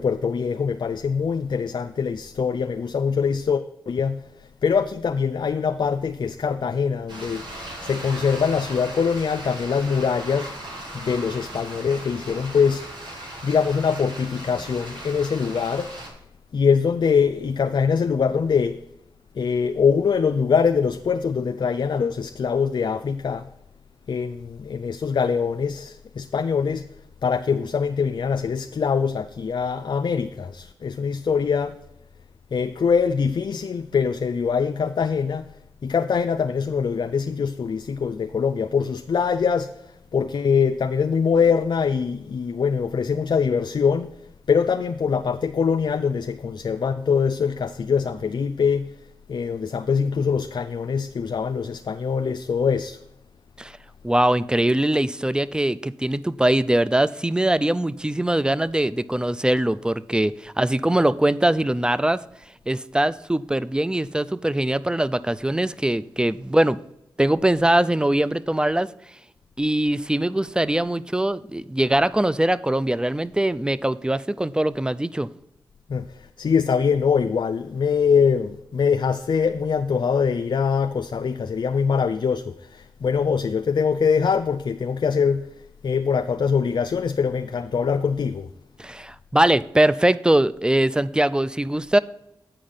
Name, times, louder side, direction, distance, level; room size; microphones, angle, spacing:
voice 1, 0.0-7.4 7.8-10.5 10.9-12.8 13.4-15.9 16.5-18.8 19.4-23.5 24.1-26.8 27.2-31.8 32.5-35.5 35.8-39.7 40.1-44.1 44.5-48.9 49.3-53.0 75.9-85.5 85.8-88.5, left 6 dB, 60° left, 0.4 m, -23 dB
sound 1, 7.1-16.1, right 1 dB, 60° right, 2.7 m, -38 dB
voice 2, 54.0-62.2 62.7-66.8 67.2-68.9 69.6-75.3 88.8-92.0, right 1 dB, 10° right, 0.4 m, -22 dB
8.9 x 5.0 x 5.5 m
cardioid pair, 45°, 9 cm